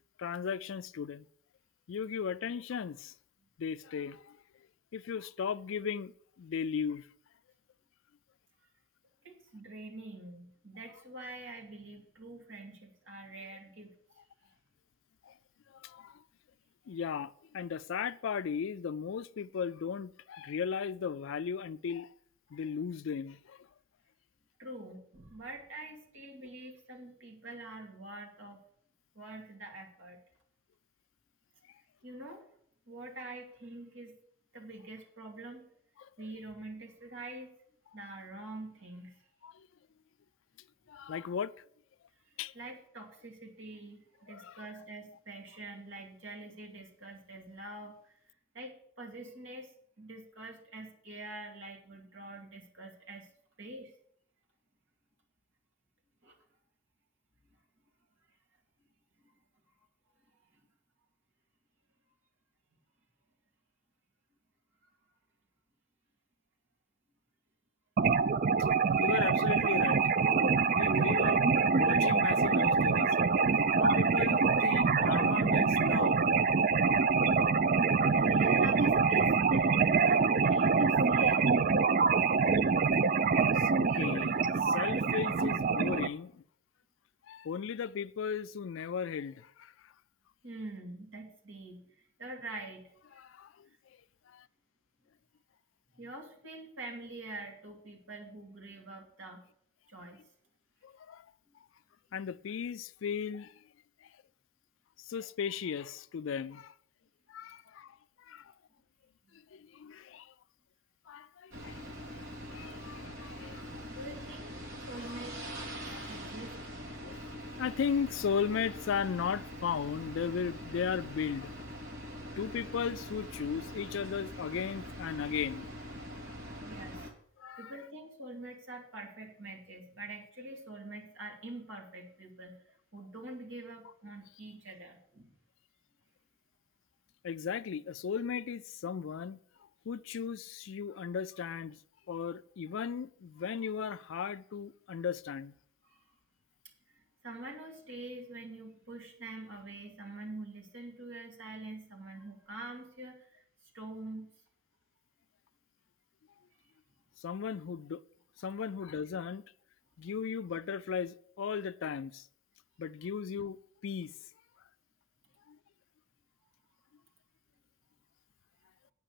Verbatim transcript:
Transaction student. You give attentions, they stay. If you stop giving, they leave. It's draining. That's why I believe true friendships are rare gifts. Yeah, and the sad part is the most people don't realize the value until they lose them. True, but I still believe some people are worth of worth the effort. You know what I think is the biggest problem? We romanticize the wrong things Like what? like toxicity discussed as passion, like jealousy discussed as love, like possessiveness discussed as care, like withdrawal discussed as space. You are absolutely right. We grew up watching massive love stories. Now people think drama means love. But real love is peaceful, not feeling the same. Okay, self-face is boring. Only the people who never held. Hmm, that's deep. You're right. Yours feel familiar to people who gave up the choice. And the peace feel suspicious to them. Do you think soulmates exist? I think soulmates are not found, they, will, they are built. Two people who choose each other again and again. Yes. People think soulmates are perfect matches, but actually, soulmates are imperfect people who don't give up on each other. Exactly. A soulmate is someone who chooses you understands or even when you are hard to understand. Someone who stays when you push them away, someone who listens to your silence, someone who calms your storms. Someone who do, someone who doesn't give you butterflies all the times but gives you peace.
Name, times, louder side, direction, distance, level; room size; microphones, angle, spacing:
voice 1, 0.2-1.3 1.9-3.1 3.6-4.4 4.9-6.1 6.4-7.1 15.2-15.3 15.7-16.2 16.9-22.1 22.5-23.7 36.0-36.1 39.4-39.7 40.9-41.5 42.4-42.5 44.3-44.6 69.0-70.0 70.6-76.2 83.6-86.4 87.2-89.9 93.2-93.7 94.3-94.5 100.8-101.2 102.1-103.5 104.0-104.1 105.0-106.7 107.3-108.5 109.5-110.3 111.1-111.9 112.2-113.9 115.9-116.2 117.0-117.2 117.5-121.5 122.4-125.9 127.4-127.7 137.2-141.8 142.1-145.6 157.2-158.0 158.4-159.4 160.0-162.3 162.8-163.6 163.8-164.1 165.5-165.6, left 7 dB, 70° left, 0.3 m, -36 dB
voice 2, 9.2-13.9 14.4-14.5 24.6-28.6 29.1-30.2 32.0-32.5 32.9-34.2 34.5-35.7 36.2-37.5 37.9-39.3 42.5-49.7 50.0-53.3 53.6-53.9 56.2-56.4 59.2-59.3 77.9-81.4 90.4-92.9 95.9-99.4 99.9-100.2 113.9-114.6 114.9-115.4 115.8-116.7 126.6-127.1 127.6-135.3 145.9-146.0 146.9-154.3 156.6-156.7, right 2 dB, 70° right, 2.4 m, -46 dB
sound 1, 68.0-86.1, right 5 dB, 40° right, 0.3 m, -26 dB
sound 2, 111.5-127.1, equal, 85° right, 2.5 m, -43 dB
8.9 x 5.9 x 8.3 m
head